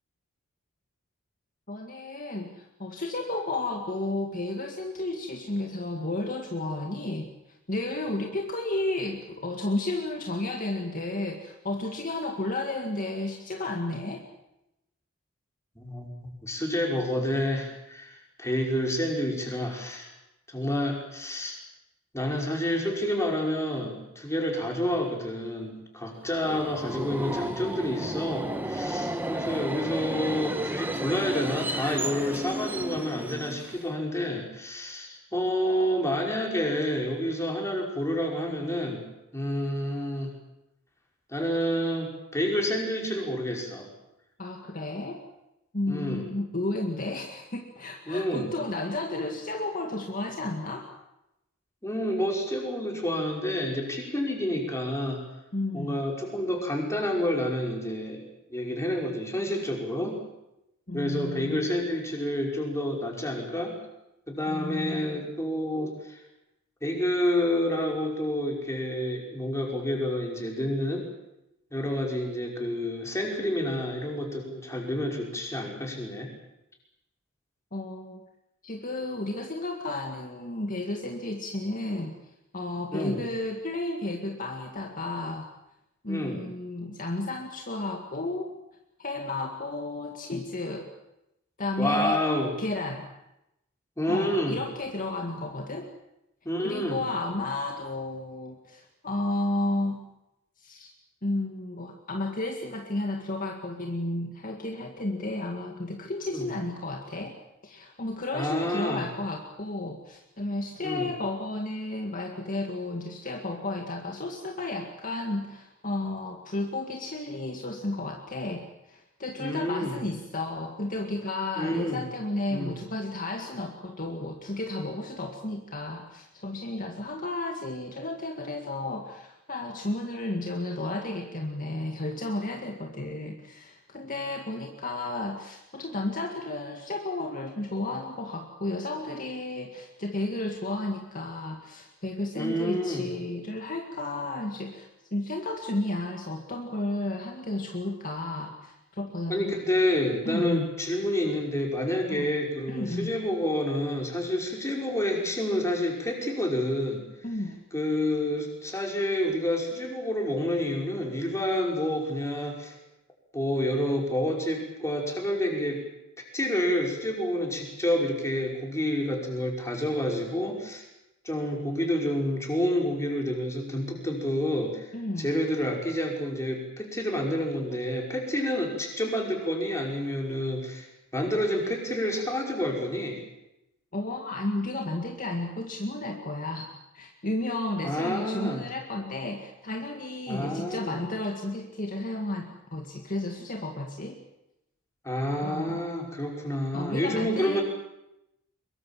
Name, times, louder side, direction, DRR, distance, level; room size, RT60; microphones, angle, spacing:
voice 1, 1.7-7.3 7.7-14.2 44.4-45.2 45.7-50.9 55.5-56.0 60.9-61.7 64.5-65.2 77.7-78.2 78.6-82.2 82.5-85.5 86.0-88.5 89.0-90.9 91.6-92.2 92.6-93.1 94.1-95.9 96.6-100.0 100.6-100.9 101.2-107.4 107.6-149.5 150.3-150.7 152.1-152.3 152.7-153.2 157.2-157.6 174.9-175.3 183.9-194.2 195.4-195.8 196.7-197.6, left 2 dB, 45° left, 2 dB, 2.1 m, -32 dB
voice 2, 15.8-20.1 20.5-21.6 22.1-39.0 39.3-40.3 41.3-43.9 45.9-46.3 48.1-48.5 51.8-55.2 55.7-60.2 60.9-63.7 64.3-66.2 66.8-71.0 71.7-76.3 82.9-83.2 86.1-86.4 91.8-92.5 94.0-94.6 96.5-97.0 106.3-106.5 108.3-109.1 110.8-111.1 119.4-120.0 121.6-122.0 122.5-122.7 142.4-143.1 149.3-157.0 157.7-162.8 163.3-165.8 166.3-170.8 171.2-174.9 175.2-180.9 181.1-183.2 187.8-188.6 190.3-191.0 195.0-197.6, left 1 dB, 15° left, 0 dB, 5.5 m, -29 dB
Subway metro underground, 26.2-34.0, right 1 dB, 10° right, 1.4 m, -33 dB
24.0 x 22.5 x 7.5 m, 0.87 s
head